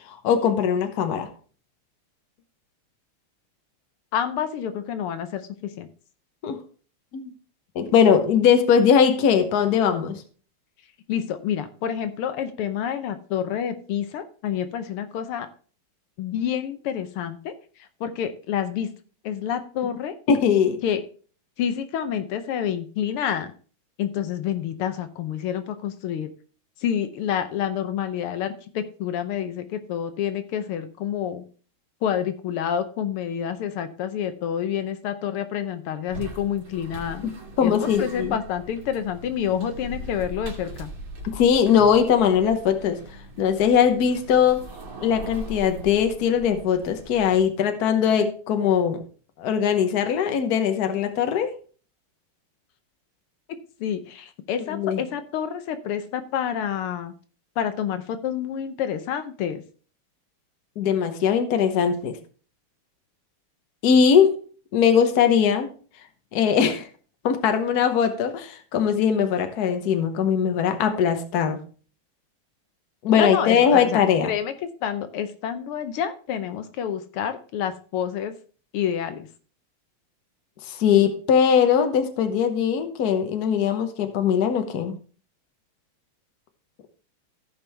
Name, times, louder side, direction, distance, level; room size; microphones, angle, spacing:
voice 1, 0.1-1.3 6.4-6.6 7.1-7.3 7.7-10.2 20.3-20.8 37.6-38.3 41.2-43.0 43.4-44.6 45.0-49.0 49.4-51.5 54.7-55.0 60.8-62.1 63.8-64.4 64.7-65.7 66.3-66.9 67.2-71.6 73.0-74.3 80.7-85.0, left 7 dB, 55° left, 1.4 m, -20 dB
voice 2, 4.1-5.9 11.1-15.5 16.2-17.5 18.0-18.9 19.2-20.2 20.8-21.0 21.6-23.5 24.0-26.3 26.8-31.5 32.0-37.2 37.6-40.9 53.8-57.1 57.6-59.6 73.2-74.5 74.8-78.4 78.7-79.3, left 9 dB, 80° left, 1.7 m, -28 dB
sound 1, 36.1-47.5, right 1 dB, 65° right, 2.7 m, -40 dB
15.5 x 5.3 x 3.4 m
omnidirectional pair, 2.4 m